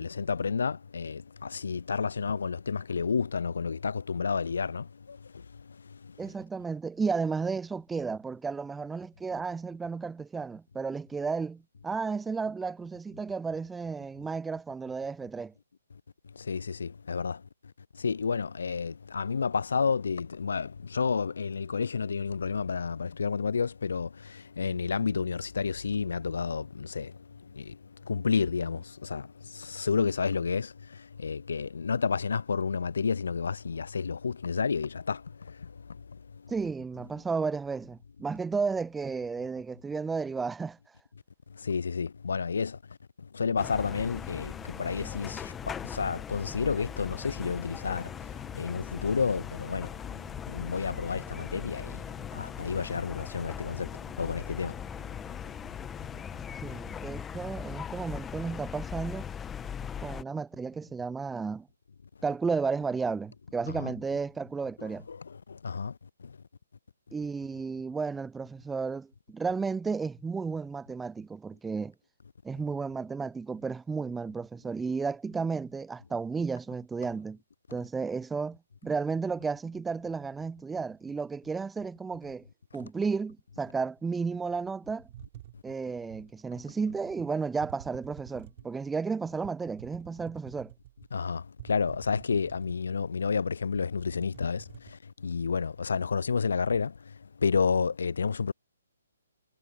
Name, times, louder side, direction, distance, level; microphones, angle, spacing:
voice 1, 0.0-4.9 16.5-17.4 18.0-24.1 24.6-27.1 27.6-27.8 28.1-29.3 29.5-30.7 31.2-35.2 41.6-42.8 43.3-48.1 48.5-49.9 50.5-52.0 52.3-53.9 54.2-54.7 63.8-63.9 65.1-65.2 65.6-65.9 91.1-91.4 91.7-94.6 95.2-96.9 97.4-98.5, left 5 dB, 65° left, 0.4 m, -30 dB
voice 2, 6.2-15.5 36.5-40.8 56.6-59.3 60.0-61.7 62.2-65.1 67.1-71.9 72.4-77.4 77.7-82.5 82.7-85.1 85.6-90.7, right 5 dB, 5° right, 0.5 m, -33 dB
sound 1, 43.6-60.2, left 8 dB, 10° left, 1.2 m, -40 dB
sound 2, 84.9-86.3 87.1-87.3 87.6-88.8 89.4-91.1 91.6-93.0 93.4-93.5 93.7-94.9, right 15 dB, 40° right, 6.5 m, -48 dB
figure-of-eight pair, 135°, 0 cm